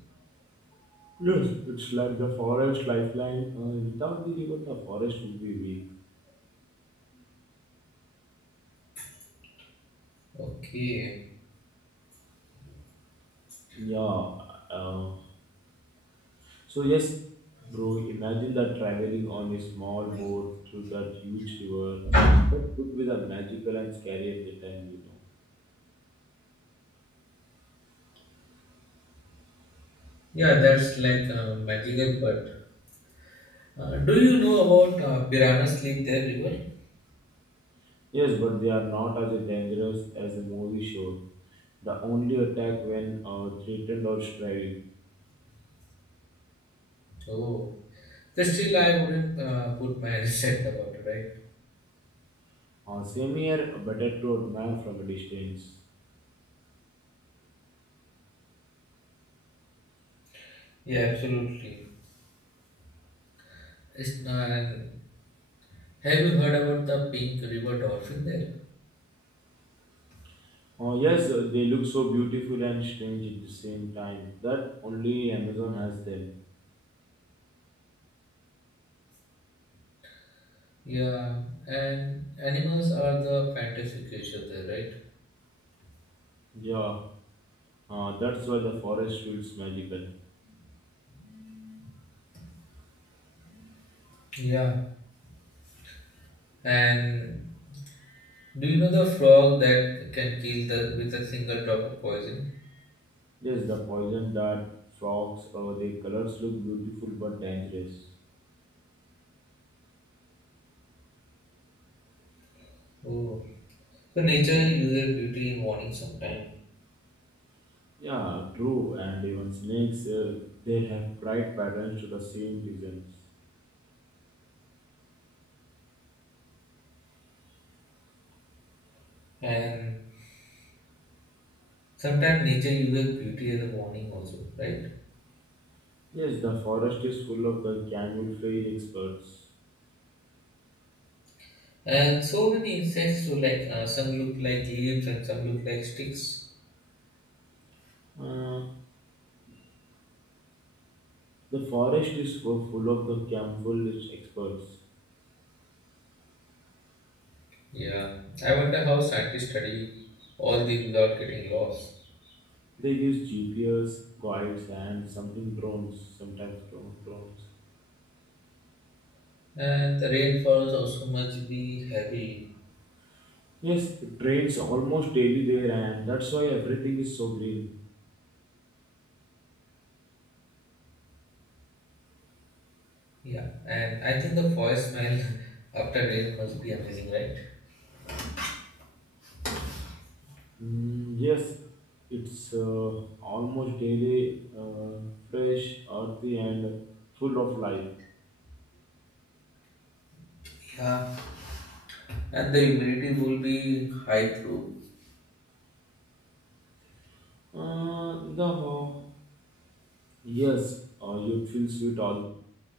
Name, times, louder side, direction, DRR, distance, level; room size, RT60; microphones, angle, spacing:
voice 1, 1.2-5.8 13.7-14.3 14.7-15.1 16.7-17.1 17.7-20.5 20.7-22.0 22.8-24.3 24.6-25.0 38.1-41.1 41.8-44.7 52.9-55.5 70.8-76.3 86.5-86.9 87.9-90.0 103.4-104.6 105.0-107.8 118.0-120.4 120.7-123.0 136.1-139.1 148.2-148.6 151.5-154.5 162.8-163.9 164.2-165.9 166.2-167.3 173.6-177.6 190.6-191.4 192.1-193.0 193.2-195.0 195.3-196.7 197.2-197.8 207.5-209.0 210.2-210.7 211.0-212.2, right 1 dB, 20° right, -4 dB, 1.3 m, -30 dB
voice 2, 10.3-11.1 20.0-20.2 22.1-22.5 30.3-32.5 33.8-36.6 47.3-47.7 48.4-51.2 60.3-61.8 63.5-63.7 63.9-64.8 66.0-68.4 80.0-80.1 80.8-84.8 90.5-90.6 91.2-91.8 93.5-93.6 94.3-94.7 95.8-95.9 96.6-97.4 97.7-97.8 98.5-102.4 113.0-113.4 114.2-116.4 129.4-130.0 132.0-134.2 134.6-134.8 141.9-146.3 157.7-159.9 160.4-161.9 169.5-172.4 183.2-187.3 188.0-188.5 189.4-189.9 200.6-201.8 202.3-204.6, left 1 dB, 40° left, -7 dB, 3.8 m, -26 dB
7.0 x 6.4 x 4.1 m, 0.64 s
head